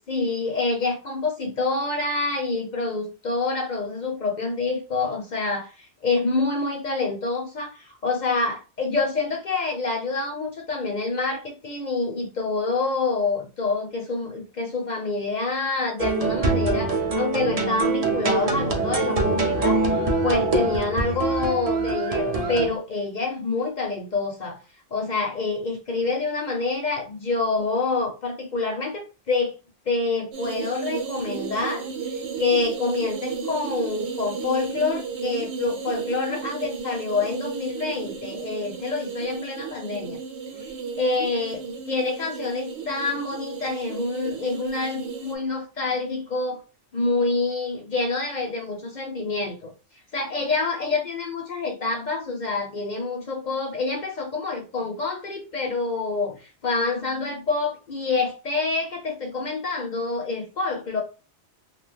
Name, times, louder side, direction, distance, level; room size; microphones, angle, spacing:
voice 1, 0.1-24.6 24.9-29.5 29.9-31.9 32.4-40.2 41.0-46.6 46.9-49.7 50.1-61.0, left 3 dB, 50° left, 0.6 m, -27 dB
sound 1, 16.0-22.7, right 3 dB, 45° right, 0.5 m, -24 dB
sound 2, 18.5-21.3, left 11 dB, 85° left, 0.9 m, -34 dB
sound 3, 30.3-45.4, right 5 dB, 75° right, 0.8 m, -34 dB
2.7 x 2.3 x 3.2 m
omnidirectional pair, 1.2 m